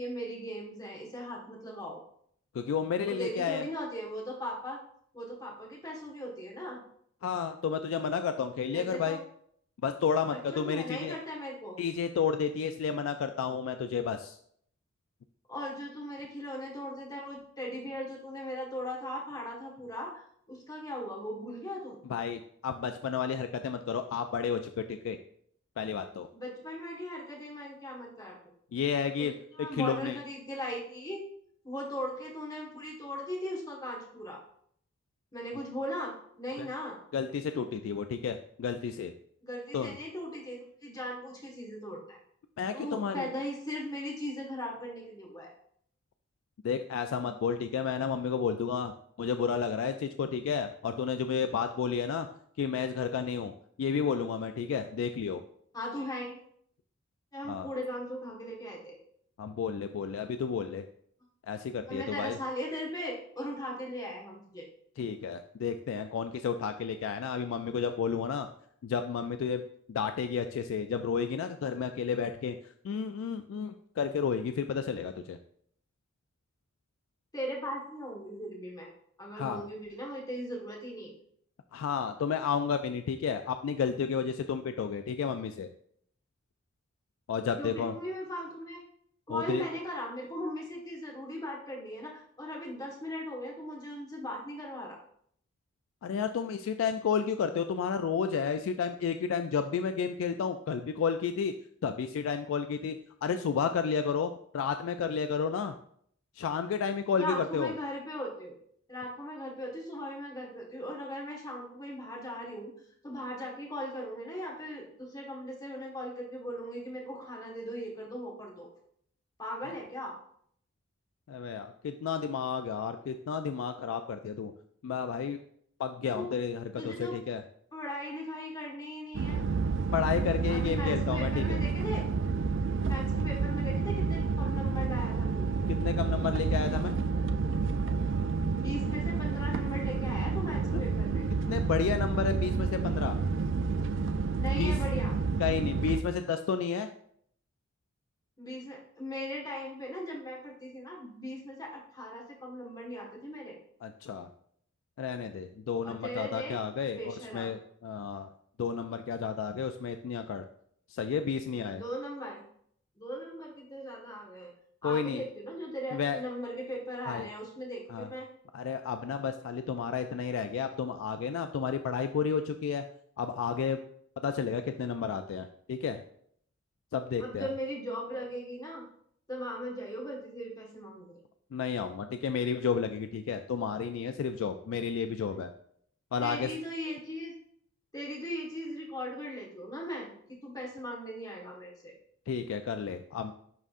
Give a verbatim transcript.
ये मेरी गेम्स है, इसे हाथ मत लगाओ। क्योंकि वो मेरे लिए वो लेके तेरी आए थोड़ी हैं। ना होती है, वो तो पापा वो तो पापा के पैसों की होती है ना। हाँ तो मैं तुझे मना करता हूँ, खेल लिया कर ऐसे भाई। तो बस तोड़ा मत कर, अच्छा, तू तू मेरी मना ही चीजें करता है मेरे को। चीजें तोड़ देती है इसलिए मना करता हूँ मैं तुझे बस। और जो तू मेरे खिलौने तोड़ देता है, वो टेडी बियर जो तूने मेरा तोड़ा था, फाड़ा था पूरा, उसका क्या हुआ, वो भूल गया तू? भाई आप बचपन वाली हरकतें मत करो, आप बड़े हो चुके हो, ठीक है। पहली बात तो बचपन में की हरकतें मैं क्या मत कर तू? ये है कि तुझे जो मैं बॉटल खिलौने। खरीद के लाई थी, वो तोड़ के तूने पूरी तोड़ दी थी उसका कांच पूरा। मैंने कुछ बोला? नहीं गल, ना। गलती से टूटी थी वो, ठीक है, गलती से। गलती तो से नहीं टूटी थी, तू जानबूझ के चीजें तोड़ता है। मैं क्यों तू तुम्हारी। पैदा ही सिर्फ मेरी चीजें खराब करने के लिए हुआ है। देख ऐसा मत बोल, ठीक है, मैं ना मम्मी को बोल दूंगा। मुझे बुरा लग रहा है इस चीज को, ठीक है। और तूने जो मुझे बात बोली है ना कि मैं इस घर का नहीं हूँ, ये भी बोलूंगा मैं, ठीक है, देख लियो। हाँ तू है। हम हाँ। कूड़ेदान से उठा के लेके आए थे। हम बोल ले बोल ले, अभी तो बोल ले। ऐसी करती है हमने तो भाई। तरस आ लिया तेरे पे और उठा के ले आए हम तुझे। ठीक है, देखते हैं कौन किसे उठा के लेके आया ना। अभी मम्मी को जब बोलूंगा ना, जब मम्मी तुझे डांटेगी अच्छे से, जब रोएगी ना घर में अकेले बैठ के "हम्म, हम्म, हम्म" करके रोएगी, फिर पता चलेगा तुझे। तेरे पास नहीं होंगी फिर भी मैं। अगर हाँ। होंगी भी ना, मुझे तेरी जरूरत ही नहीं। हाँ तो मैं आऊंगा भी नहीं, ठीक है। अपनी गलतियों की वजह से तुम पिटोगे, ठीक है, मम्मी से। और जब क्यों देखो पिटूंगी मैं फालतू में? वो कॉल तो मैंने करा, मेरे को मम्मी से इतनी जरूरी बात करनी है ना। और अभी दस मिनट हो गए, तू मुझे उनसे बात नहीं करवा रहा। अरे यार तुम इसी टाइम कॉल क्यों करते हो, तुम्हारा रोज है इसी टाइम, एक ही टाइम। जब भी मैं गेम खेलता हूँ, कल भी कॉल की थी, तभी इसी टाइम कॉल की थी। अरे सुबह कर लिया करो, रात में कर लिया करो ना, शाम के टाइम ही कॉल क्यों रात को करते हो। मैं घर पे होती हूँ। रात को मैं घर पे होती हूँ, सुबह भी मैं घर पे होती हूँ। और अगर मैं शाम को कहीं बाहर जा रही हूँ, तो बाहर जाके कॉल करूंगी ना, यहाँ पे दूसरे कमरे से उन्हें कॉल करके बोलूंगी कि मेरे को खाना दे दो, ये कर दो, वो कर दो। पागल है क्या? अबे यार कितना दिमाग यार, कितना दिमाग खराब करती है तू। मैं भाई पक गया तू हूँ तेरी हरकतों तुझे से, तो ठीक है। पढ़ाई लिखाई करनी ही नहीं है। पढ़ाई करके ही अभी गेम मैथ्स खेलता के हूँ मैं, पेपर ठीक में है। देखे थे? मैथ्स के पेपर में देखे थे कितने कम नंबर लाया था तू? कितने कम नंबर लेके आया था मैं। बीस में से पंद्रह नंबर लेके आया तू मैथ्स के पेपर में। इतने बढ़िया नंबर है, बीस में से पंद्रह। नहीं है बीस बढ़िया। कहीं नहीं, बीस में से दस तो नहीं है। बीस में मेरे टाइम पे ना, जब मैं पढ़ती थी ना, बीस में से अट्ठारह से कम नंबर नहीं आते थे मेरे। अच्छा, रहने दे, दो और नंबर तेरे ज्यादा थे क्या आ गए और उसमें बेशरम। आ, दो नंबर क्या ज्यादा आ गए उसमें, इतनी अकड़। सही है, बीस नहीं आए। दो नंबर दो नंबर कितने ज्यादा आ गए? कोई आगे देखती हूँ ना, जो तेरे नहीं। वे अस्सी नंबर के पेपर आ भाई, रहे हैं उसमें देखती हाँ, हूँ मैं। अरे अब ना बस खाली तुम्हारा इतना ही रह गया, अब तुम आगे ना, अब तुम्हारी पढ़ाई पूरी हो चुकी है। अब आगे पता चलेगा कितने नंबर आते हैं, ठीक है, सब अब देखते हैं। जब मेरी जॉब लगेगी ना, तो वहां में जाइयो, गलती से भी पैसे मांगूंगी। नहीं आऊंगा, ठीक है, मेरी भी जॉब लगेगी, ठीक है, तुम्हारी नहीं है सिर्फ जॉब, मेरे लिए भी जॉब है। और आगे तेरी तो ये चीज तेरी तो ये चीज रिकॉर्ड कर लेती हूँ ना मैं, कि तू पैसे मांगने नहीं आएगा मेरे से। ठीक है, कर ले अब।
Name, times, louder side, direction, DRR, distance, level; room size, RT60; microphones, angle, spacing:
voice 1, 0.0-2.0 3.0-4.8 5.1-6.8 8.7-9.2 10.3-11.8 15.5-22.0 26.3-28.4 29.2-31.2 31.6-34.4 35.3-37.0 39.4-42.2 42.7-45.5 55.7-56.4 57.3-59.0 61.9-64.6 77.3-78.9 79.2-81.1 87.6-88.8 89.3-95.0 107.2-108.5 108.9-112.7 113.0-118.7 119.4-120.1 126.1-126.3 126.8-127.1 127.7-129.4 130.5-132.1 132.8-135.5 138.5-141.2 144.4-145.1 148.4-153.6 155.8-156.6 156.9-157.5 161.5-162.4 163.0-164.5 164.8-168.3 177.2-178.8 179.3-181.2 186.2-187.3 187.9-191.9, equal, 20° left, -3 dB, 1.5 m, -39 dB
voice 2, 2.5-3.7 7.2-9.2 9.8-11.2 11.8-14.4 22.1-25.2 25.8-26.3 28.7-29.3 29.6-30.2 36.6-36.7 37.1-39.1 39.7-40.0 42.6-43.3 46.6-48.9 49.2-52.3 52.6-53.5 53.8-55.4 57.5-57.7 59.4-60.8 61.5-62.4 65.0-68.5 68.8-69.6 69.9-72.6 72.8-75.4 79.4-79.6 81.7-85.7 87.3-88.0 89.3-89.6 96.0-101.5 101.8-105.7 106.4-107.7 121.3-124.5 124.8-125.4 125.8-127.4 129.9-131.6 135.7-136.9 141.5-143.2 144.6-144.8 145.4-146.9 153.8-154.3 155.0-158.3 158.6-160.4 160.9-161.8 164.8-165.2 165.9-166.2 167.1-167.3 167.9-168.1 168.5-172.8 173.2-173.8 174.2-176.0 176.9-177.5 181.5-185.5 186.1-186.5 192.3-193.3, left 6 dB, 90° left, 8 dB, 0.3 m, -31 dB
sound 1, 129.1-146.0, right 4 dB, 65° right, 0.4 m, -30 dB
10.5 x 3.6 x 2.5 m, 0.65 s
head